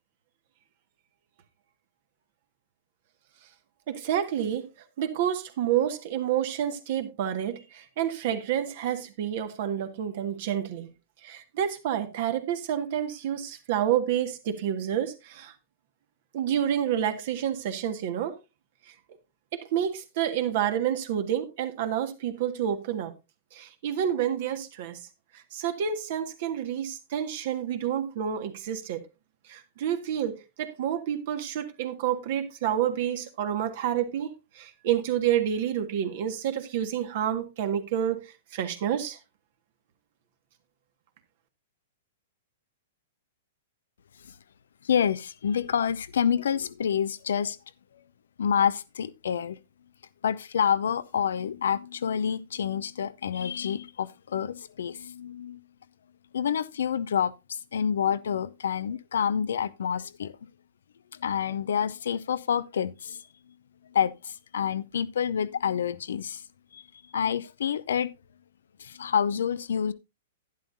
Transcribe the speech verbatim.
Exactly, because most emotions stay buried and fragrance has way of unlocking them gently. That's why therapists sometimes use flower-based diffusers during relaxation sessions, you know. It makes the environment soothing and allows people to open up. Even when they are stressed, certain scents can release tension we don't know existed. Do you feel that more people should incorporate flower based aromatherapy into their daily routine instead of using harm chemical fresheners? Yes, because chemical sprays just mask the air, but flower oil actually change the energy of a space. Even a few drops in water can calm the atmosphere, and they are safer for kids, pets, and people with allergies. I feel it households use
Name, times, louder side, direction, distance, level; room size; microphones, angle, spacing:
voice 1, 3.9-4.7 5.0-10.9 11.2-15.5 16.3-18.3 19.5-23.1 23.5-25.0 25.3-29.0 29.5-38.2 38.5-39.2, right 10 dB, 55° right, 1.7 m, -29 dB
voice 2, 44.8-47.6 48.4-49.6 50.2-55.6 56.3-60.3 61.2-63.2 63.9-66.4 66.7-66.8 67.1-68.1 68.8-69.9, left 8 dB, 70° left, 0.6 m, -28 dB
11.5 x 10.5 x 2.7 m
figure-of-eight pair, 110°, 0 cm